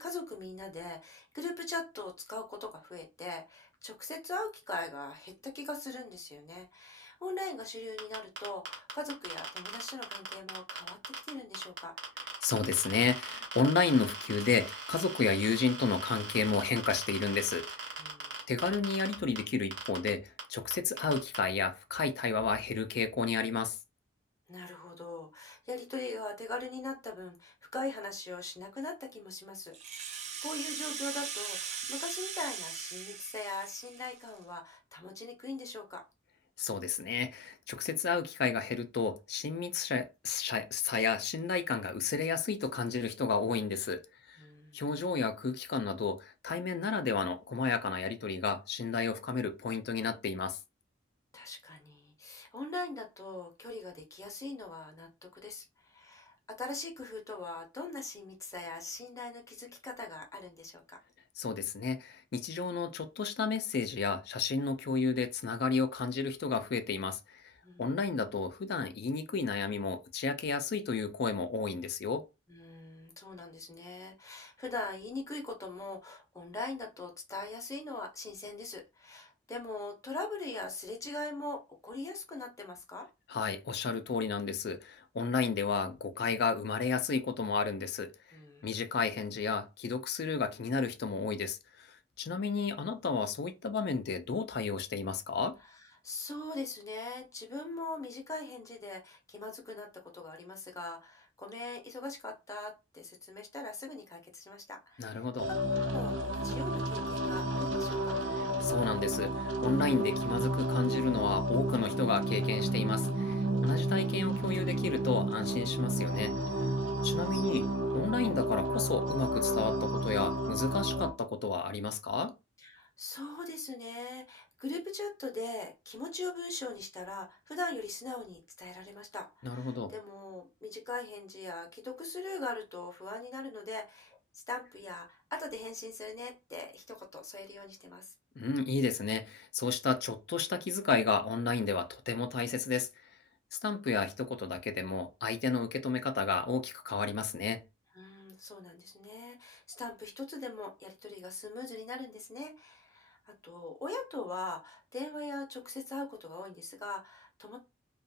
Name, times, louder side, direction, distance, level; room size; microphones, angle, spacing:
voice 1, 0.0-11.9 18.0-18.4 24.5-36.0 44.4-44.8 51.3-61.0 67.6-68.4 72.5-83.1 88.3-88.8 96.0-99.9 100.1-105.3 105.9-108.1 116.5-117.0 117.3-117.7 122.6-138.1 147.9-157.6, left 3 dB, 20° left, 0.7 m, -41 dB
sound 1, 8.0-11.3 11.5-19.4 19.7-20.1 20.4-20.5 20.7-21.4, right 4 dB, 70° right, 0.9 m, -40 dB
voice 2, 12.4-17.9 18.5-23.8 36.6-44.0 44.3-44.4 44.7-50.6 61.4-67.2 67.8-72.2 83.3-88.1 88.6-91.9 92.2-95.6 105.0-105.5 108.6-116.3 117.0-117.7 117.9-122.3 129.4-129.9 138.4-142.9 143.6-147.6, left 5 dB, 60° left, 0.4 m, -32 dB
Rattle (instrument), 29.7-34.4, right 7 dB, 40° right, 0.4 m, -40 dB
sound 2, 105.4-121.1, right 1 dB, 90° right, 0.5 m, -32 dB
2.4 x 2.3 x 2.6 m
head